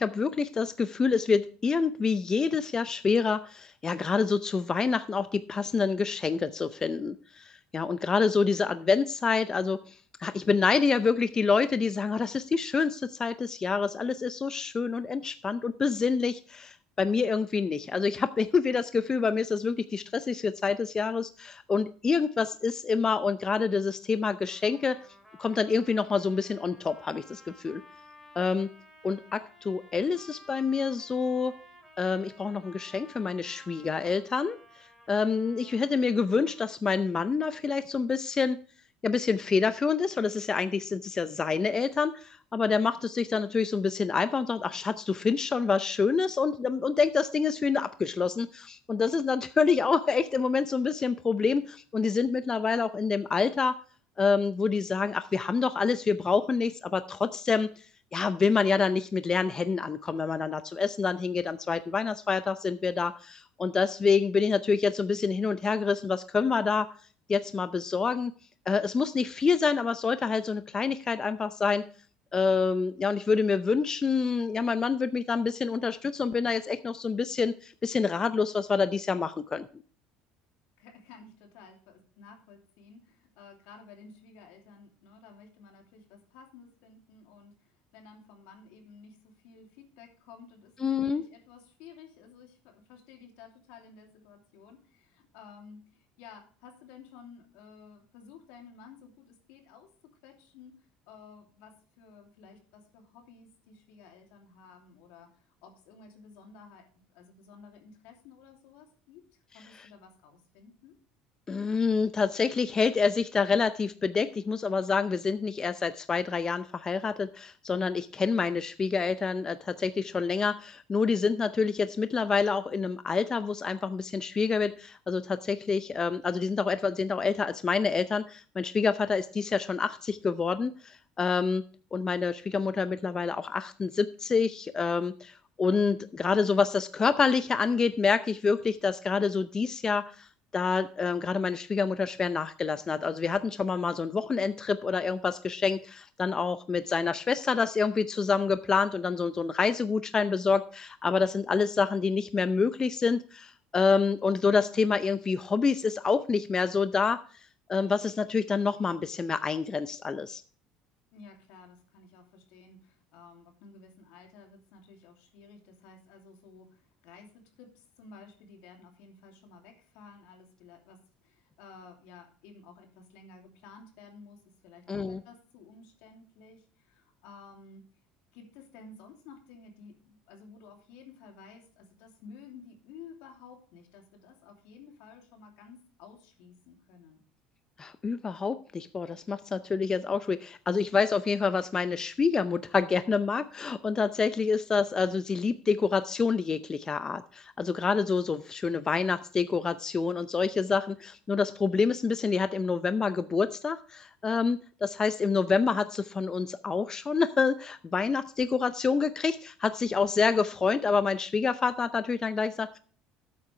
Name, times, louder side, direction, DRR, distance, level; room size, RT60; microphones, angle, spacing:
voice 1, 0.0-25.0 25.4-27.8 28.4-28.7 29.0-31.5 32.0-38.6 39.0-53.8 54.2-57.7 58.1-66.9 67.3-68.3 68.7-71.9 72.3-79.7 90.8-91.2 111.5-131.6 131.9-140.3 140.5-157.2 157.7-160.4 174.9-175.2 187.8-212.8, left 5 dB, 25° left, 12 dB, 0.5 m, -27 dB
Trumpet, 24.4-36.9, left 1 dB, 5° left, 3.4 m, -55 dB
voice 2, 80.8-99.9 100.2-100.7 101.1-109.2 109.5-110.9 161.1-177.8 178.3-187.2, left 5 dB, 80° left, 3 dB, 2.8 m, -53 dB
12.5 x 8.4 x 3.3 m, 0.42 s
supercardioid pair, 110°, 3 cm